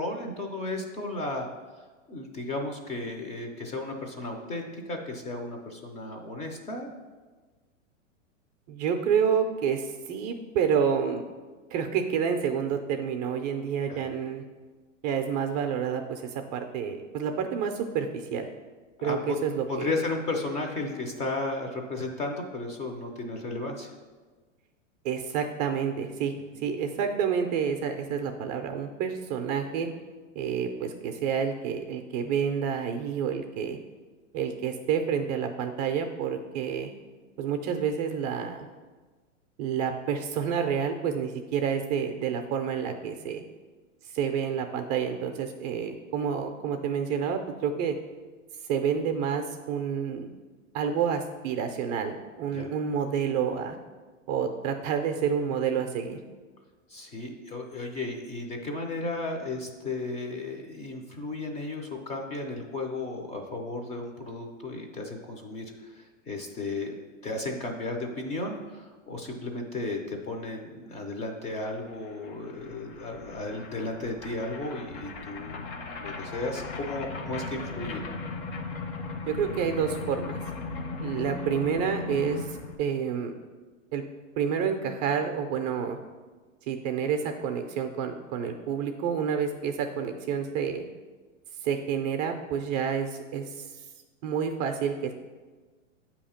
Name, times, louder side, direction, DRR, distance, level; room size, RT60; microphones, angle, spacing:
voice 1, 0.0-1.5 2.1-6.9 13.9-14.0 19.0-19.4 19.7-23.9 52.5-52.7 56.9-66.9 67.2-75.6 76.0-78.0, left 2 dB, 15° left, 2 dB, 0.5 m, -34 dB
voice 2, 8.7-11.2 11.7-14.4 15.0-18.5 19.0-19.9 25.0-26.3 26.6-29.9 30.3-33.8 34.3-36.9 37.4-38.7 39.6-43.4 44.1-48.0 48.7-50.3 50.7-53.8 54.3-56.2 79.3-80.4 81.0-83.3 83.9-84.0 84.4-86.0 86.7-90.8 91.6-93.9 94.2-95.1, right 7 dB, 35° right, 6 dB, 0.4 m, -29 dB
sound 1, 71.9-82.8, left 3 dB, 40° left, 0.9 m, -37 dB
8.2 x 2.9 x 5.5 m, 1.3 s
hypercardioid pair, 130°, 39 cm